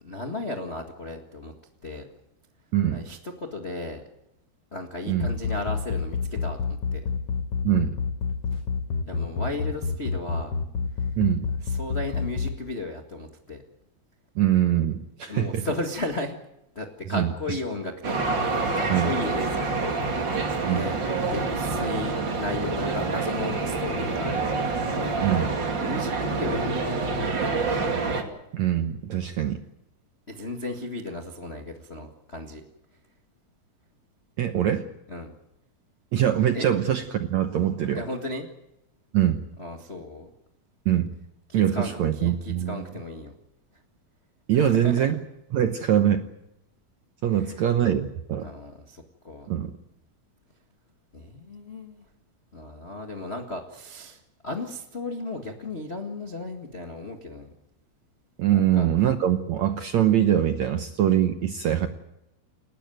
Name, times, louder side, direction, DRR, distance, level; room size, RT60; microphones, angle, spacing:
voice 1, 0.0-1.5 1.8-2.1 2.9-4.0 4.7-7.0 9.0-10.5 11.6-13.6 15.3-16.3 16.7-20.0 20.7-21.0 21.3-25.5 25.8-27.1 30.3-32.6 35.1-35.3 36.5-36.7 37.9-38.5 39.6-40.3 41.5-43.3 44.5-45.1 47.3-47.7 48.4-49.5 51.1-52.1 52.5-57.5 58.5-58.9, left 2 dB, 85° left, 3 dB, 0.5 m, -35 dB
sound 1, 5.1-12.5, left 5 dB, 55° left, 1.8 m, -27 dB
voice 2, 11.1-11.5 14.3-15.7 17.1-17.6 18.9-19.1 20.6-20.9 25.2-25.5 28.5-29.6 34.4-34.9 36.1-38.0 39.1-39.4 40.8-41.1 41.5-42.8 44.5-45.2 45.5-46.2 47.2-48.5 49.5-49.7 58.4-61.9, right 10 dB, 75° right, 8 dB, 1.6 m, -23 dB
sound 2, 18.0-28.2, right 3 dB, 35° right, 2.6 m, -27 dB
29.5 x 13.5 x 9.2 m, 0.85 s
omnidirectional pair, 4.6 m